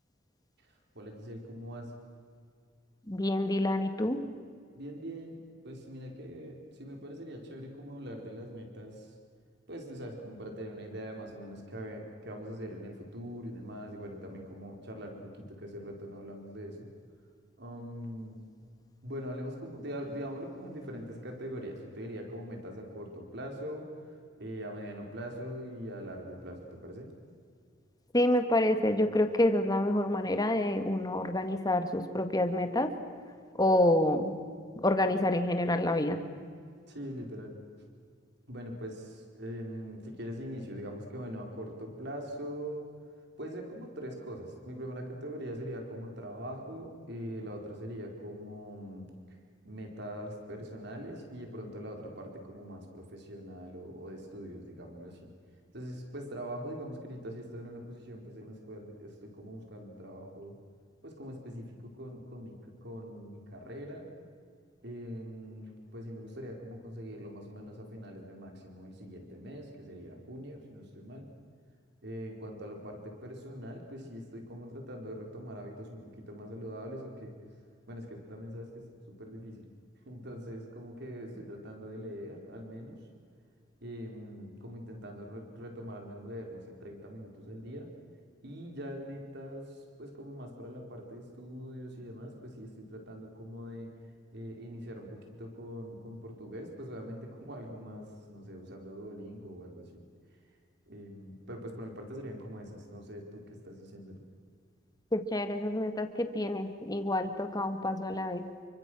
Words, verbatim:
Hola Giselle, ¿cómo vas? Bien, Dylan, ¿y tú? Bien, bien. Pues mira que sí me parecería chévere como hablar de las metas, pues tú sabes, como para tener una idea de más o menos qué, qué vamos a hacer en el futuro y demás, y bueno, también como charlar un poquito, que hace rato no hablamos de eso. Am, bueno, hablemos como, de, digámoslo como en diferentes categorías. Yo te diría como metas a corto plazo, eh, a mediano plazo y a largo plazo, ¿te parece? Sí, me parece, yo creo que esa es la mejor manera de uno organizar sus propias metas o organizar en general la vida. Sí, literal. Bueno, pues em, si quieres inicio, digamos que bueno, a corto plazo puede ser como tres cosas. Mi primera categoría sería como trabajo, y la otra sería como mm, metas personales y de pronto la otra parte como más profesional o, o de estudios, digámoslo así. Entonces, pues trabajo, digamos que ahorita sí estoy en una posición pues en la cual estoy como buscando un trabajo pues como específico con, con mi, con mi carrera. Em, pues sí me gustaría como conseguirlo más o menos a finales de máximo el siguiente mes, que sería junio, si no estoy mal. Eh, en cuanto a la parte personal, pues sí estoy como tratando de retomar hábitos un poquito más saludables, aunque, bueno, es que tú también sabes que es súper difícil. Entonces, como que estoy tratando de leer al menos, em, como intentando re- retomar al menos leer, no sé, treinta minutos al día. Y ya en metas, pues como más para la parte de estudios y demás, pues sí estoy tratando como de eh, iniciar un poquito con, con portugués, pues obviamente como algo más, no sé, usando Duolingo o algo así. Em, pero pues por mi parte serían como esas, no sé, tú qué estás haciendo. Qué chévere esas metas que tienes, igual toca un paso a la vez.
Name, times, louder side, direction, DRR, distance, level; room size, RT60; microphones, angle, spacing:
voice 1, 0.6-1.9 4.7-9.1 9.7-16.9 17.6-18.4 19.0-27.1 36.9-37.6 38.5-42.9 43.4-49.4 49.6-55.3 55.7-60.6 61.0-64.1 64.8-71.3 72.0-77.3 77.9-79.7 80.1-83.0 83.8-87.9 88.4-93.9 94.3-100.0 100.9-104.2, equal, 60° right, 2 dB, 4.4 m, -42 dB
voice 2, 3.1-4.2 28.1-32.9 33.6-34.3 34.8-36.2 105.1-108.5, left 1 dB, 20° left, 7 dB, 1.9 m, -28 dB
29.5 x 24.5 x 6.3 m, 2.2 s
head